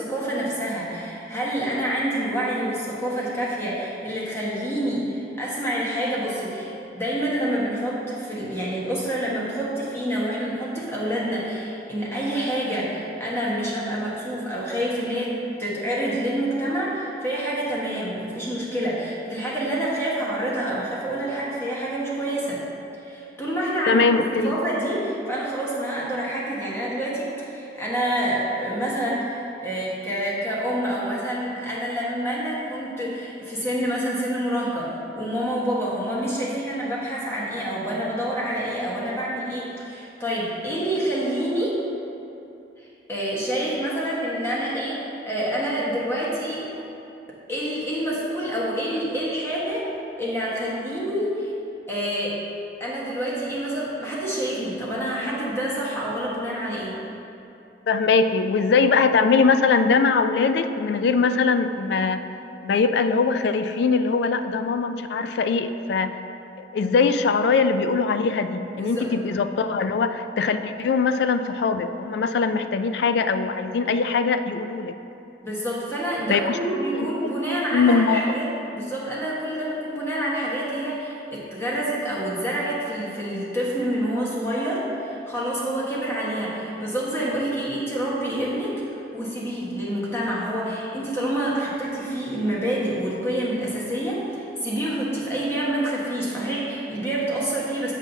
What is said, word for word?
الثقافة نفسها، هل أنا عندي الوعي والثقافة الكافية اللي تخليني أسمع الحاجة؟ بصي دايما لما بنحط في يعني الأسرة لما بتحط فينا وإحنا بنحط في أولادنا إن أي حاجة أنا مش هبقى مكسوف أو خايف إن هي تتعرض للمجتمع فهي حاجة تمام مفيش مشكلة. الحاجة اللي أنا خايف أعرضها أو خايف أقولها لحد فهي حاجة مش كويسة. طول ما إحنا تمام عندنا اوكي الثقافة دي فأنا خلاص أنا هقدر أحكي. يعني أنا دلوقتي أنا مثلا آه، ك- كأم أو مثلا أنا لما أنا كنت في سن مثلا سن مراهقة وماما وبابا هما مش شايفين أنا ببحث عن إيه أو أنا بدور على إيه أو أنا بعمل إيه. طيب إيه اللي يخليني آه، شايف مثلا ان انا ايه آه، انا دلوقتي ايه إيه المسؤول او ايه ايه الحاجه اللي هتخليني آه، انا دلوقتي ايه مثلا محدش شايفني. طب انا هحدد ده صح او غلط بناء على ايه؟ فهماكي. وازاي بقى تعملي مثلا ده مع اولادك من غير مثلا ما ما يبقى اللي هو خايفين اللي هو لا ده ماما مش عارفه ايه. فازاي الشعرايه اللي بيقولوا عليها دي ان انت بالظبط. تبقي ظابطاها اللي هو تخليهم مثلا صحابك هم مثلا محتاجين حاجه او عايزين اي حاجه يقولوا لك بالظبط. فانا ما ده يبقوش كله بيكون بناء على من حاجات. بالظبط انا كل ده بيكون بناء على حاجات هي اتغرست او اتزرعت في ال- في الطفل من هو صغير، خلاص هو كبر عليها. بالظبط زي ما بقول لك ايه، انت ربي ابنك وسيبيه للمجتمع. هو انت طالما حطيتي فيه المبادئ والقيم الاساسيه سيبيه وحطيه في اي بيئه ما تخافيش. صحيح البيئه بتاثر فيه بس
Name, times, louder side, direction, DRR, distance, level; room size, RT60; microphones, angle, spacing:
voice 1, 0.0-22.6 23.0-24.1 24.4-41.8 42.8-46.6 47.5-49.9 50.2-51.5 51.9-52.4 52.8-57.0 68.8-69.1 75.4-78.5 78.7-97.9, right 1 dB, 15° left, -6 dB, 1.2 m, -27 dB
voice 2, 23.9-24.5 57.9-62.2 62.6-66.1 66.6-74.9 76.3-76.6 76.9-77.3 77.7-78.2, left 4 dB, 65° left, 9 dB, 0.3 m, -21 dB
7.3 x 7.3 x 2.7 m, 2.8 s
head